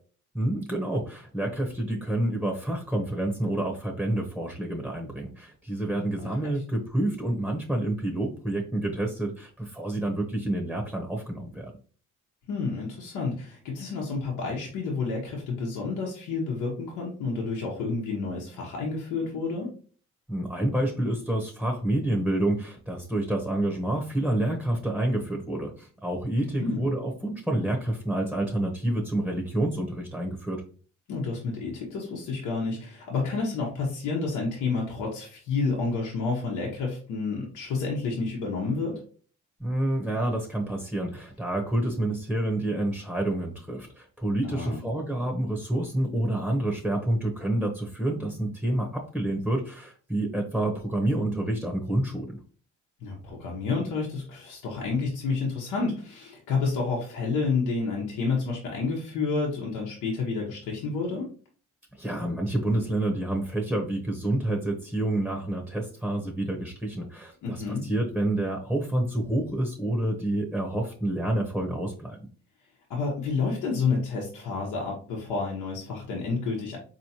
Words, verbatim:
Mhm, genau. Lehrkräfte, die können über Fachkonferenzen oder auch Verbände Vorschläge mit einbringen. Diese werden Ach, gesammelt, echt? geprüft und manchmal in Pilotprojekten getestet, bevor sie dann wirklich in den Lehrplan aufgenommen werden. Hm, interessant. Gibt es denn noch so ein paar Beispiele, wo Lehrkräfte besonders viel bewirken konnten und dadurch auch irgendwie ein neues Fach eingeführt wurde? Ein Beispiel ist das Fach Medienbildung, das durch das Engagement vieler Lehrkräfte eingeführt wurde. Auch Ethik Hm. wurde auf Wunsch von Lehrkräften als Alternative zum Religionsunterricht eingeführt. Und das mit Ethik, das wusste ich gar nicht. Aber kann es denn auch passieren, dass ein Thema trotz viel Engagement von Lehrkräften schlussendlich nicht übernommen wird? Hm, ja, das kann passieren, da Kultusministerien die Entscheidungen trifft. Politische Ah, Vorgaben, Ressourcen oder andere Schwerpunkte können dazu führen, dass ein Thema abgelehnt wird, wie etwa Programmierunterricht an Grundschulen. ja, Programmierunterricht, das ist doch eigentlich ziemlich interessant. Gab es doch auch Fälle, in denen ein Thema zum Beispiel eingeführt und dann später wieder gestrichen wurde? Ja, manche Bundesländer, die haben Fächer wie Gesundheitserziehung nach einer Testphase wieder gestrichen. Das Mhm. passiert, wenn der Aufwand zu hoch ist oder die erhofften Lernerfolge ausbleiben. Aber wie läuft denn so eine Testphase ab, bevor ein neues Fach denn endgültig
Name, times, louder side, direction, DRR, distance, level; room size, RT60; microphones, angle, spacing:
voice 1, 0.3-11.7 20.3-30.6 39.6-52.4 61.9-72.2, right 1 dB, ahead, 0 dB, 0.8 m, -28 dB
voice 2, 12.5-19.7 26.6-26.9 31.1-39.0 44.4-44.8 53.0-61.3 67.4-67.9 72.9-76.8, left 4 dB, 90° left, -3 dB, 1.1 m, -30 dB
4.2 x 3.0 x 2.8 m, 0.42 s
cardioid pair, 90°, 30 cm